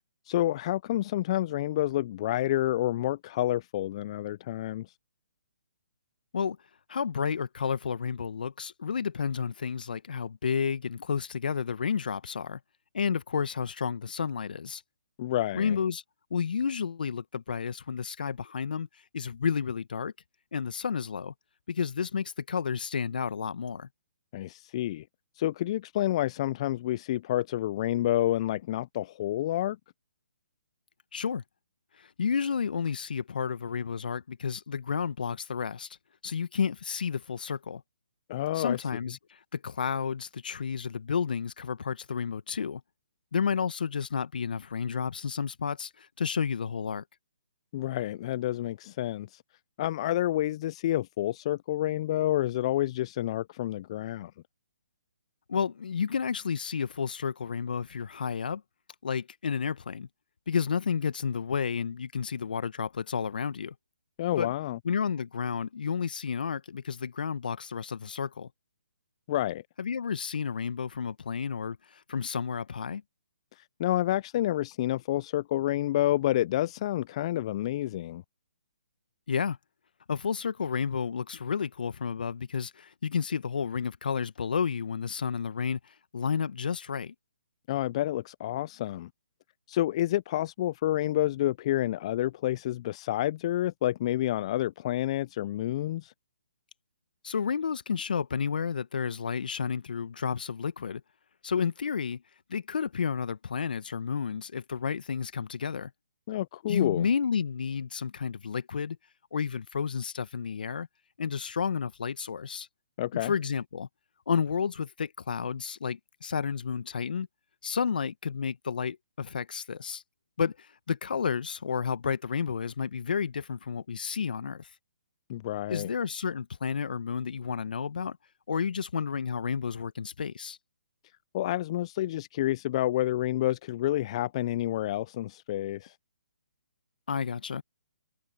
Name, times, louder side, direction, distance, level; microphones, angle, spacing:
voice 1, 0.3-4.9 15.2-15.8 24.3-25.0 25.4-29.8 38.3-38.8 47.7-49.4 49.8-54.3 64.2-64.8 69.3-69.6 73.5-78.2 87.7-89.1 89.7-96.1 106.3-107.1 113.0-113.3 125.3-125.9 131.3-135.9, left 13 dB, 35° left, 0.5 m, -29 dB
voice 2, 6.9-12.6 12.9-14.8 15.5-16.0 16.3-18.9 19.1-20.1 20.5-21.3 21.7-23.9 31.1-31.4 32.0-36.0 36.2-37.8 38.5-42.8 43.3-47.0 55.5-58.6 59.0-60.1 60.5-63.7 64.4-64.5 64.8-68.5 69.8-73.0 79.3-79.6 80.1-87.1 97.2-101.0 101.4-102.2 102.5-105.9 106.7-109.0 109.3-110.9 111.2-112.7 113.1-113.9 114.3-117.3 117.6-120.0 120.4-124.7 125.7-128.2 128.5-130.6 137.1-137.6, left 6 dB, 65° left, 1.4 m, -31 dB
figure-of-eight pair, 140°, 5 cm